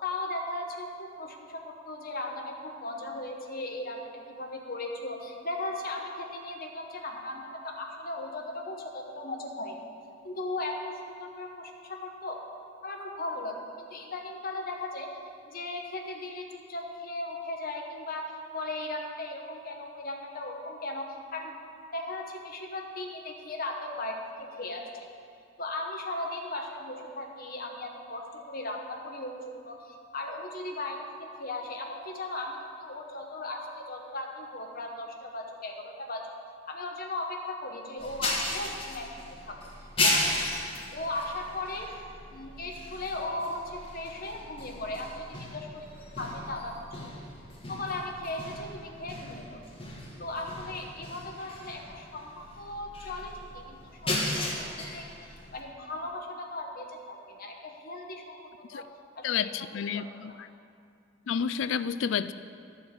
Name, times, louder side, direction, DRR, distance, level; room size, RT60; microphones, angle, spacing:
voice 1, 0.0-4.0 4.3-9.8 10.2-12.4 12.8-15.1 15.5-21.6 21.9-24.8 25.6-36.2 36.7-39.1 39.5-39.6 40.0-40.4 40.9-41.9 42.3-45.9 46.2-47.1 47.7-49.6 50.2-58.4 58.7-58.8 59.2-59.5 59.9-60.1, left 2 dB, 45° left, 1 dB, 1.1 m, -37 dB
sound 1, 38.0-55.6, left 2 dB, 30° left, 1.4 m, -35 dB
voice 2, 59.2-60.5 61.3-62.3, left 7 dB, 65° left, 13 dB, 0.3 m, -30 dB
11.5 x 4.4 x 7.9 m, 2.4 s
head